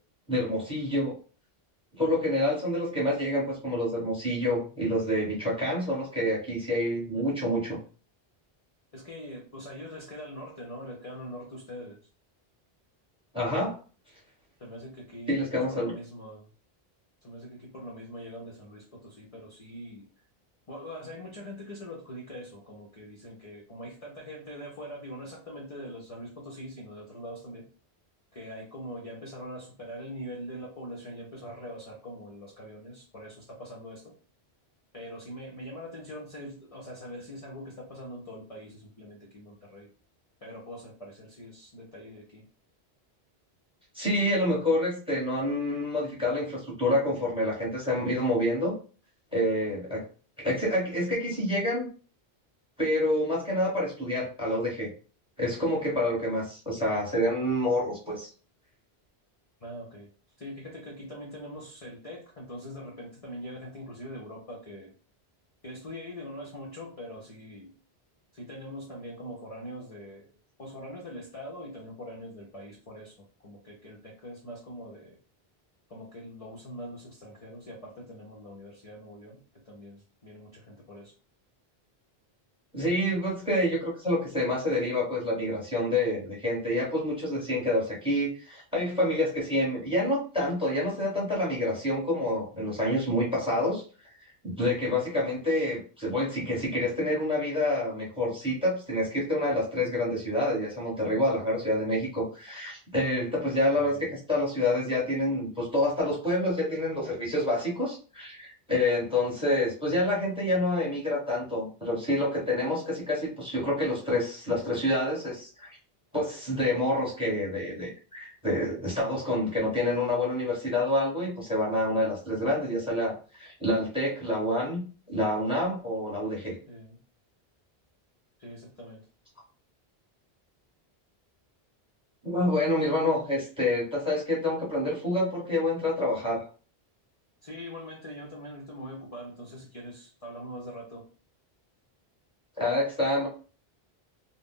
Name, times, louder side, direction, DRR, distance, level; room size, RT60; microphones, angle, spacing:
voice 1, 0.3-1.1 2.0-7.8 13.3-13.8 15.3-15.9 43.9-48.7 49.3-50.0 50.4-51.9 52.8-54.9 55.4-58.3 82.7-93.8 94.4-115.8 116.1-126.6 132.2-136.4 142.6-143.3, left 1 dB, 5° right, -2 dB, 0.9 m, -28 dB
voice 2, 8.9-12.0 14.6-16.5 17.2-20.1 20.7-27.7 28.3-34.1 34.9-39.9 40.4-42.4 59.6-60.1 60.4-64.9 65.6-67.8 68.3-70.3 70.6-75.2 75.9-81.1 103.7-104.1 126.7-127.0 128.4-129.0 137.4-141.1, equal, 40° left, -2 dB, 0.6 m, -43 dB
2.5 x 2.2 x 3.6 m, 0.38 s
omnidirectional pair, 1.1 m